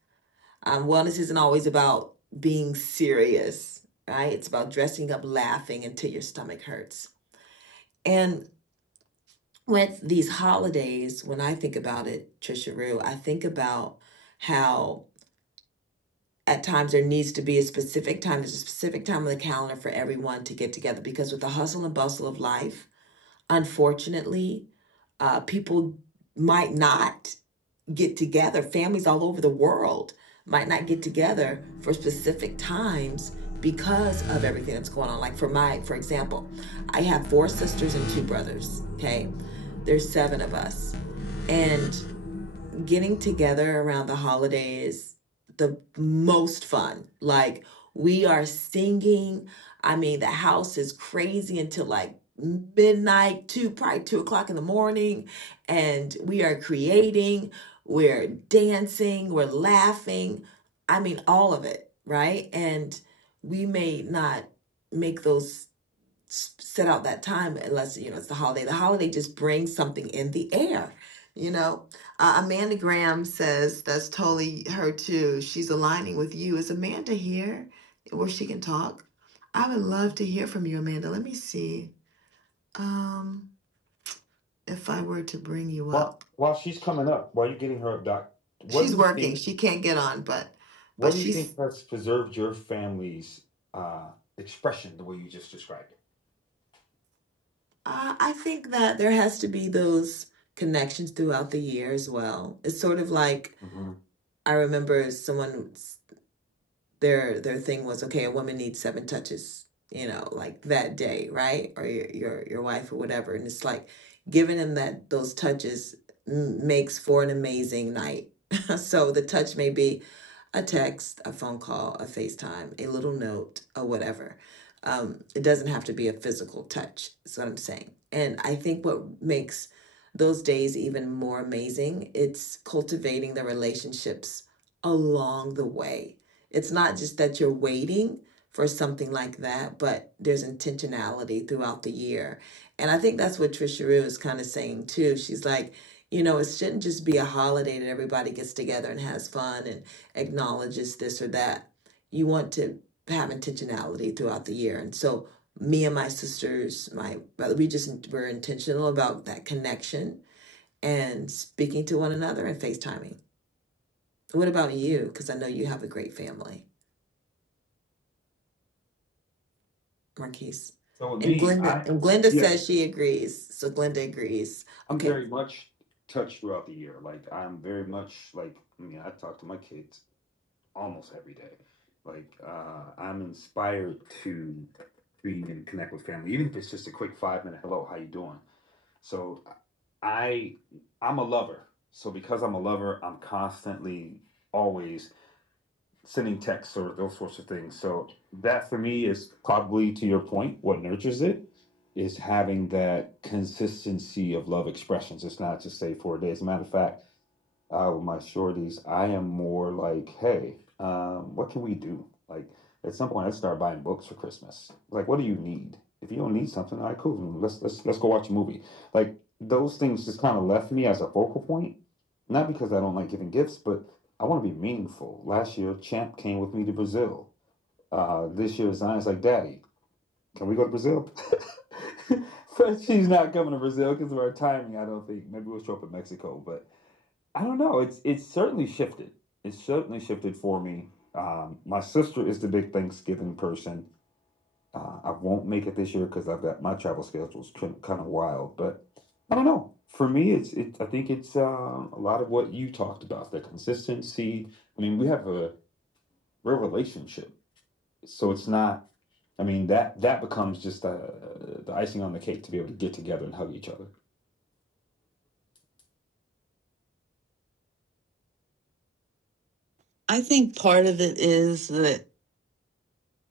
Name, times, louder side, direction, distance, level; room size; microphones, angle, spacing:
voice 1, 0.7-2.1 2.3-3.6 4.1-7.1 7.7-8.4 9.7-13.9 14.4-15.0 16.5-22.8 23.5-24.6 25.2-26.0 26.4-27.3 27.9-30.0 30.5-31.6 31.8-33.3 33.6-40.9 41.5-42.0 42.7-45.0 45.6-52.1 52.4-60.4 60.9-61.8 62.1-63.0 63.4-64.4 64.9-65.6 66.3-77.7 78.1-78.9 79.5-81.9 82.7-83.4 84.1-84.2 84.7-86.0 88.7-90.5 91.0-91.4 97.8-100.2 100.6-103.4 104.5-105.7 107.0-109.6 109.9-115.9 116.3-118.2 118.5-123.5 123.7-127.8 128.1-129.6 130.2-134.4 134.8-136.1 136.5-138.2 138.5-151.6 152.1-152.7 153.1-155.2 155.6-160.2 160.5-160.6 160.8-163.1 164.3-166.6 170.2-170.6 171.2-175.1, right 3 dB, 65° right, 0.9 m, -26 dB
sound 1, 30.8-43.5, left 1 dB, 55° left, 1.0 m, -34 dB
voice 2, 86.4-88.2 88.6-89.4 91.0-93.4 93.7-95.8 103.7-103.9 171.0-171.8 172.3-172.5 174.9-175.6 176.1-178.5 178.8-179.8 180.7-181.5 182.1-184.7 185.2-188.4 189.0-189.5 190.0-190.5 191.0-191.6 191.9-194.2 194.5-195.3 196.0-198.1 198.3-201.4 202.0-206.9 207.7-212.0 212.3-212.4 212.8-215.8 216.1-219.1 219.4-221.7 222.3-223.8 224.2-227.2 227.9-229.6 230.3-236.6 237.3-239.1 239.4-240.8 241.1-243.8 244.7-248.7 249.3-249.6 249.9-255.5 256.4-257.3 258.0-258.8 259.4-263.9, left 1 dB, 25° left, 0.6 m, -29 dB
voice 3, 270.1-272.0, right 4 dB, 40° right, 0.3 m, -22 dB
10.5 x 3.4 x 3.5 m
head